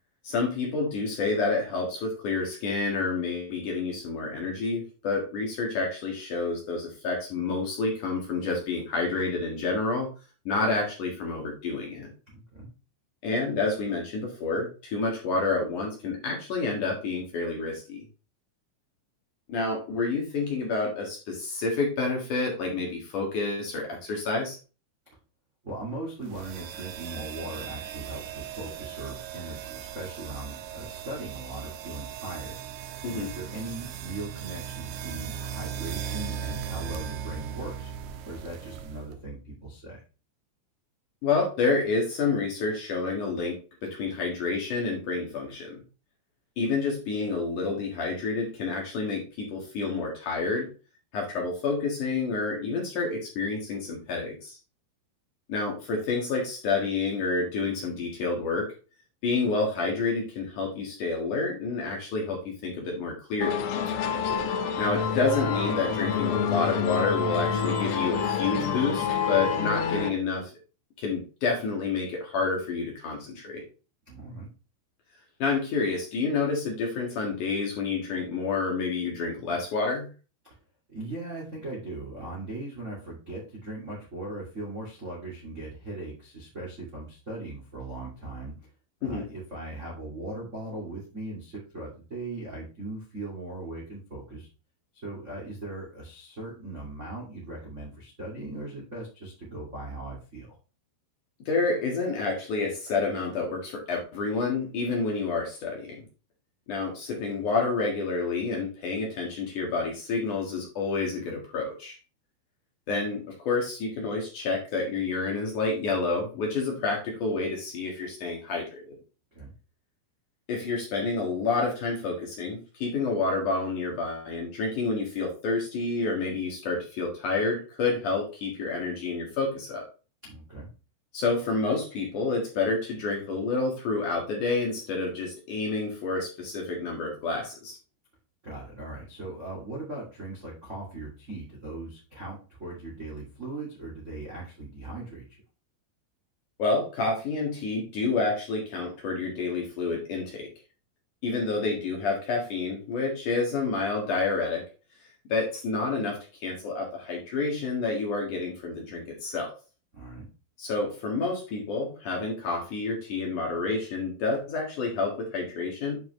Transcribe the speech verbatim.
Some people do say that it helps with clear skin or maybe giving you some more energy, but research actually shows those effects mostly come from just being hydrated in general, not actually from overdoing it. Okay. And as we mentioned before, too much water at once can actually end up being fairly risky. Now, were you thinking about a specific benefit, like maybe focus or exercise? Well, I'm mostly wondering if drinking more water actually helps with focus or energy, especially when I'm uh, studying a lot or feeling tired. So, is Mhm. there any real connection between hydration and how well your brain works, or is that just another thing people say? Well, there is some research showing a link between hydration and brain function. Even just being a little dehydrated can actually make people feel more tired, have trouble focusing, or even start experiencing some headaches. Now, for things like studying or doing some detailed work, being well hydrated can help you stay alert and actually help you think a bit more clearly. Now, it doesn't mean that drinking a lot of water will actually give you a huge boost, but not getting enough can definitely make it harder for you to concentrate. All right. Now, I'm curious, do you notice a difference on days when you drink more or maybe you drink less water? Yeah, I think I do. On days when I forget to drink much water, I feel more sluggish and get headaches, especially if I'm studying for a long time. Uh, Mhm. if I have a water bottle with me and sip throughout the day, I do feel more awake and focused. So, uh, is there a certain amount you'd recommend for studying, or is it best just to go by how I feel? There isn't actually a set amount that works for everyone, even when you are studying. Now, sipping water regularly and paying attention to your body's signals is always a good approach. Then, of course, you can always check that your urine is light yellow, which is a practical way to see if you're staying hydrated. Okay. If you're spending a lot of time focusing, keeping a water bottle nearby and drinking when you feel thirsty or maybe you start to feel tired could help keep your energy and your focus up. Okay. So, for most people, it's better to drink a little throughout the day instead of just aiming for a specific number of glasses. Got it. All right. So, uh, what about drinks like coffee or tea? Do those count towards your daily fluids, or do they actually dehydrate you? Well, coffee and tea do actually count toward your daily fluid intake, even though they do have caffeine, which is a mild diuretic. That's not enough to cancel out the hydration that you are getting from the drink itself. All right. So, for most people, having coffee or tea in moderation does actually help with hydration,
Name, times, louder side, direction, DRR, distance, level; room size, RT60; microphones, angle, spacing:
voice 1, 0.2-10.1 10.5-12.1 13.2-18.0 19.5-24.6 33.0-33.3 41.2-43.6 43.8-45.8 46.6-50.7 51.1-54.6 55.5-58.7 59.2-63.7 64.8-70.5 71.0-73.6 75.4-80.1 89.0-89.3 101.5-106.0 106.7-112.0 112.9-119.0 120.5-129.8 131.1-137.8 146.6-150.5 151.2-154.6 155.3-159.5 160.6-166.0, left 3 dB, 55° left, 0 dB, 2.3 m, -29 dB
voice 2, 12.3-12.7 25.0-25.2 25.6-32.6 33.1-37.9 38.2-40.0 63.8-64.3 74.1-74.5 80.4-80.5 80.9-88.5 89.0-94.5 95.0-100.5 119.3-119.5 130.2-130.7 138.4-145.2 159.9-160.3, right 2 dB, 65° right, -2 dB, 0.7 m, -39 dB
Violin Bow on Cymbal A, 26.3-39.2, right 8 dB, 80° right, 3.2 m, -38 dB
sound 1, 63.4-70.1, left 6 dB, 85° left, 3.9 m, -27 dB
9.3 x 5.8 x 3.1 m, 0.33 s
omnidirectional pair, 5.7 m